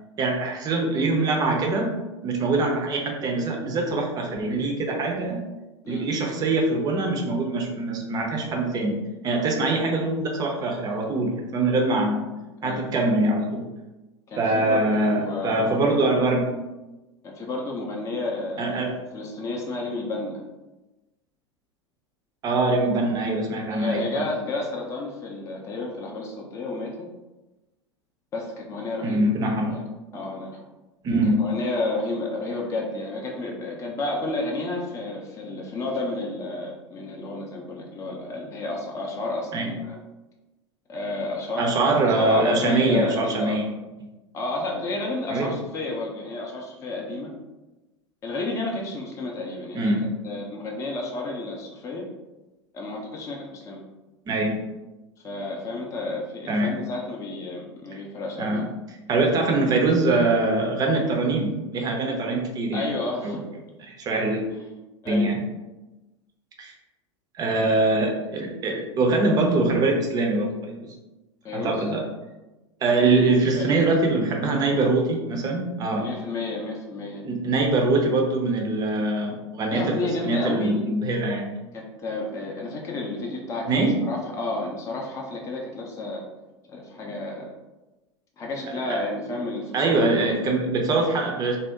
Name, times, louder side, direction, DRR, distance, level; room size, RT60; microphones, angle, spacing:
voice 1, 0.2-2.0 2.2-5.4 5.9-12.3 12.6-13.7 14.4-16.5 18.6-18.9 22.4-24.3 29.0-29.8 31.0-31.4 39.5-39.7 41.6-43.6 45.3-45.5 49.7-50.1 54.3-54.6 56.5-56.8 58.4-58.7 59.1-62.9 63.2-63.4 63.9-64.4 65.1-65.4 66.6-66.7 67.4-70.9 71.5-72.0 72.8-76.1 77.2-80.0 80.2-81.6 83.7-84.0 88.9-89.0 89.7-91.6, right 2 dB, 25° right, 1 dB, 0.6 m, -23 dB
voice 2, 14.3-15.8 17.2-18.6 19.1-20.4 23.7-26.9 28.3-29.2 29.6-29.8 30.1-30.6 31.4-40.0 40.9-43.6 44.3-47.3 48.2-49.9 50.2-52.0 52.7-53.8 55.2-58.7 62.7-63.5 65.0-65.3 71.4-71.8 72.9-73.9 76.0-77.2 79.7-80.8 81.7-86.2 86.7-87.5 88.4-90.0, left 2 dB, 20° left, -1 dB, 0.5 m, -31 dB
2.7 x 2.0 x 3.5 m, 1.1 s
figure-of-eight pair, 85°, 15 cm